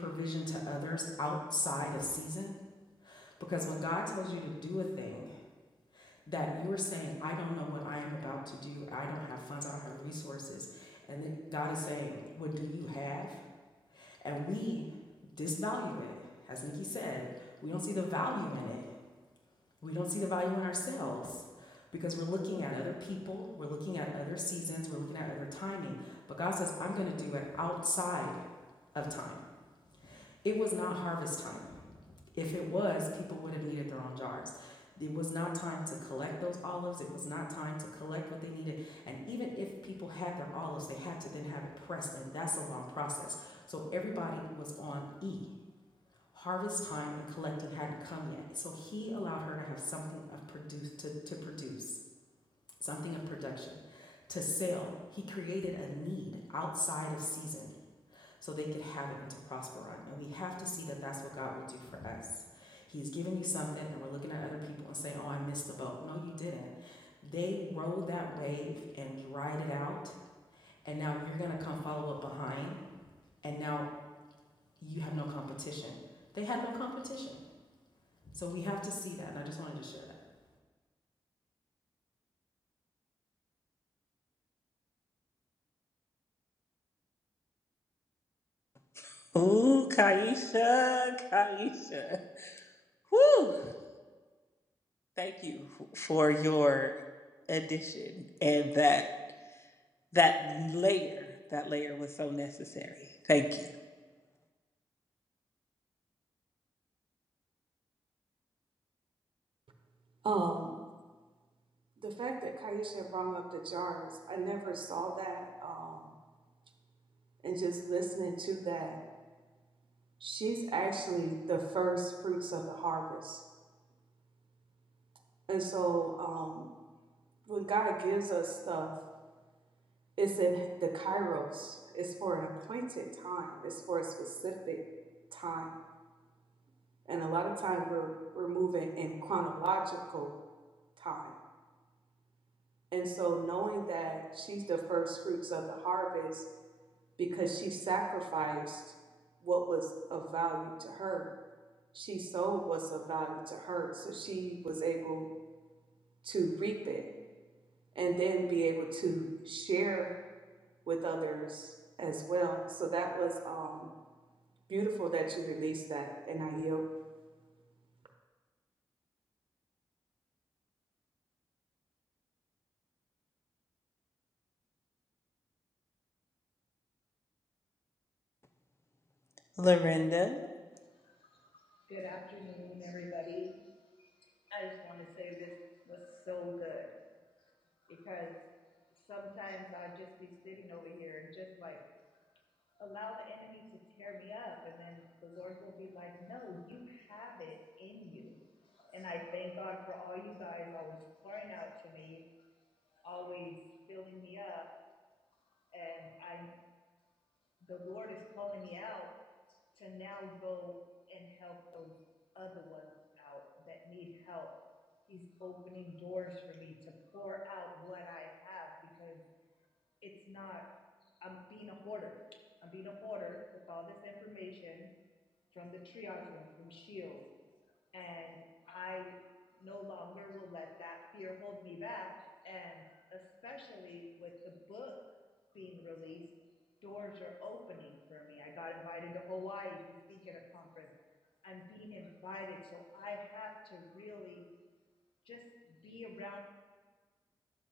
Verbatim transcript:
provision to others outside of season. Because when God tells you to do a thing that you're saying, I don't know what I am about to do, I don't have funds, I don't have resources, and then God is saying, what do you have? And we disvalue it. As Nikki said, we don't see the value in it. We don't see the value in ourselves because we're looking at other people, we're looking at other seasons, we're looking at other timing. But God says, I'm going to do it outside of time. It was not harvest time. If it was, people would have needed their own jars. It was not time to collect those olives. It was not time to collect what they needed. And even if people had their olives, they had to then have it pressed, and that's a long process. So everybody was on E. Harvest time and collecting hadn't come yet. So he allowed her to have something of produce, to, to produce, something of production, to sell. He created a need outside of season so they could have it and to prosper on. And we have to see that that's what God will do for us. He's giving you something, and we're looking at other people and saying, oh, I missed the boat. No, you didn't. They rode that wave and dried it out, and now you're going to come follow up behind, and now you have no competition. They had no competition. So we have to see that, and I just wanted to share that. Ooh, Kaisha, Kaisha. Woo! Thank you for your addition, and that that layer, that layer was so necessary. Thank you. Um, the fact that Kaisha brought up the jars, I never saw that. Um, and just listening to that, she's actually the first fruits of the harvest. And so um, when God gives us stuff, it's in the kairos. It's for an appointed time. It's for a specific time. And a lot of times we're, we're moving in chronological time. And so knowing that she's the first fruits of the harvest because she sacrificed what was of value to her. She sold what's of value to her, so she was able to reap it and then be able to share with others as well. So that was um, beautiful that you released that, and I yield. Lorinda. Good afternoon, everybody. I just want to say this was so good because sometimes I'd just be sitting over here and just like allow the enemy to tear me up, and then the Lord will be like, no, you have it in you. And I thank God for all you guys always pouring out to me, always filling me up, and I the Lord is calling me out to now go and help those other ones out that need help. He's opening doors for me to pour out what I have because it's not, I'm being a hoarder. I'm being a hoarder with all this information from the triage room, from SHIELD. And I no longer will let that fear hold me back. And especially with the book being released, doors are opening for me. I got invited to Hawaii to speak at a conference. I'm being invited, so I have to really just be around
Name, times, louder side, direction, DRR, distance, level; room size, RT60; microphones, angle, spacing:
voice 1, 0.0-2.5 3.0-5.5 5.9-13.5 13.9-15.0 15.4-19.0 19.8-28.6 28.9-29.5 29.9-45.5 46.3-52.0 52.8-57.8 58.1-70.2 70.5-72.9 73.4-73.9 74.8-77.4 78.3-80.1, left 2 dB, 55° left, 1 dB, 2.0 m, -39 dB
voice 2, 89.0-92.6 93.1-93.7 95.2-95.6 95.9-96.9 97.5-99.1 100.1-103.7 179.6-180.5, left 2 dB, 30° left, 8 dB, 0.8 m, -29 dB
voice 3, 110.2-110.7 112.0-116.1 117.4-119.0 120.2-123.4 125.5-126.7 127.5-128.9 130.2-134.8 135.3-135.7 137.1-140.3 141.0-141.3 142.9-146.4 147.2-148.8 149.4-151.3 151.9-155.3 156.2-157.0 157.9-160.1 160.9-161.7 162.0-163.9 164.7-166.8, right 4 dB, 75° right, 5 dB, 1.0 m, -35 dB
voice 4, 180.7-185.6 185.8-186.9 187.8-188.4 189.0-191.8 192.7-202.2 203.0-203.6 203.9-204.7 205.7-206.5 207.6-209.1 209.5-210.8 211.1-211.9 212.3-214.5 215.1-219.2 220.0-220.6 221.2-222.2 222.6-223.4 223.7-224.9 225.5-227.3 227.9-228.4 228.6-229.3 229.6-234.9 235.5-236.3 236.8-240.9 241.4-244.5 245.2-246.4, left 3 dB, 85° left, 2 dB, 1.4 m, -47 dB
11.0 x 7.5 x 4.3 m, 1.4 s
cardioid pair, 55°, 9 cm